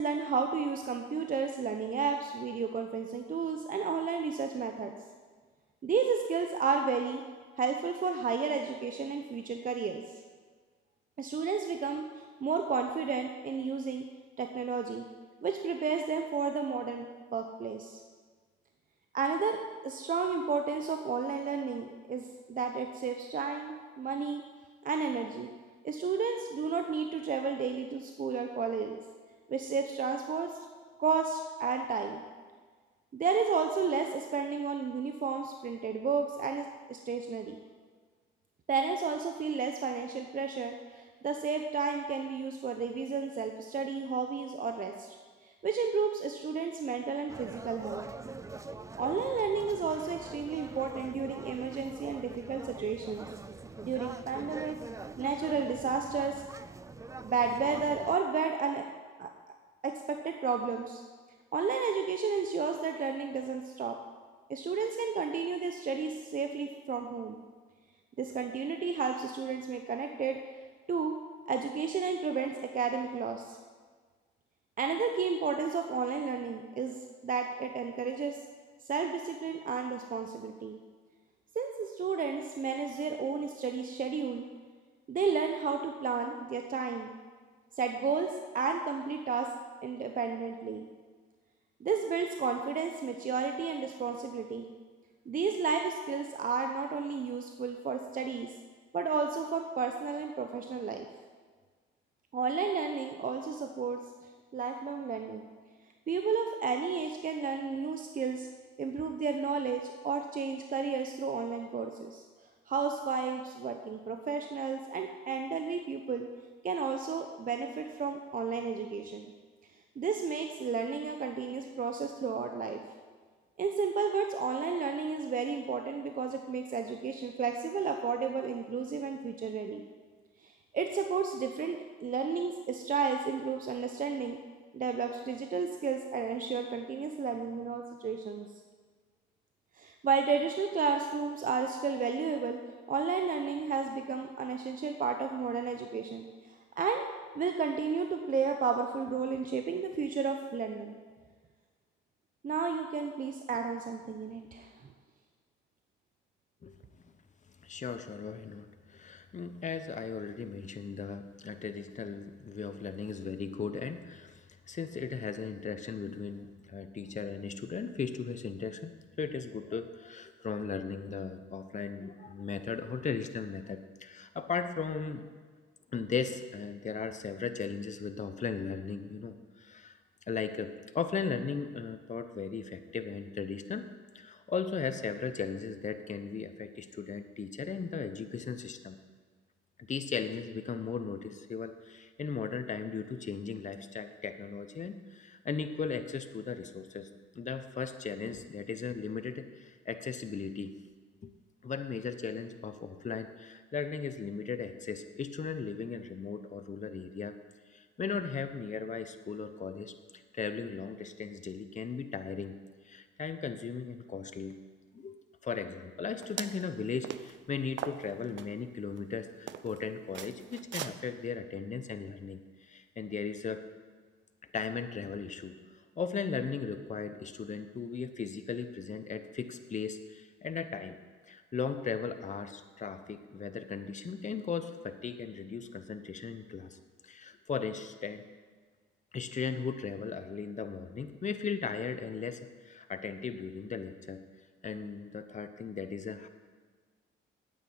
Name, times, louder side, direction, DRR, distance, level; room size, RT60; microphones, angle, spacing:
voice 1, 0.0-4.9 5.8-7.2 7.6-10.0 11.2-14.0 14.4-15.1 15.4-17.1 17.3-18.0 19.1-24.4 24.8-25.5 25.8-29.0 29.5-30.6 31.0-32.2 33.1-37.6 38.7-45.2 45.4-48.0 49.0-53.3 53.8-54.8 55.2-56.4 57.2-58.9 59.2-59.3 59.8-61.0 61.5-64.0 64.5-67.4 68.2-70.4 70.9-71.2 71.5-73.6 74.8-77.0 77.2-78.4 78.9-80.8 81.5-84.4 85.1-87.1 87.8-89.5 89.8-90.8 91.8-94.7 95.3-98.5 98.9-101.1 102.3-104.0 104.5-105.5 106.1-108.5 108.8-112.2 112.7-116.3 116.6-119.3 120.0-122.8 123.6-129.8 130.4-134.4 134.7-138.5 139.8-142.6 142.9-147.1 147.3-151.0 152.4-154.7, right 5 dB, 45° right, 5 dB, 0.9 m, -32 dB
sound 1, 47.3-58.2, right 3 dB, 15° right, 0.5 m, -44 dB
voice 2, 157.6-175.2 175.9-180.0 180.3-183.9 184.1-189.0 189.8-197.1 197.3-200.7 201.2-201.3 201.6-207.4 207.7-212.6 212.8-214.6 214.9-215.2 215.4-223.6 224.5-225.6 226.0-231.0 231.3-236.8 237.0-238.2 239.1-244.2 244.6-246.3, left 5 dB, 40° left, 10 dB, 1.0 m, -37 dB
sound 2, 216.2-216.6 217.0-217.3 217.8-218.5 219.0-219.1 219.5-219.8 220.1-220.9, right 11 dB, 65° right, 0.6 m, -39 dB
9.2 x 8.8 x 8.8 m, 1.5 s
cardioid pair, 90°, 20 cm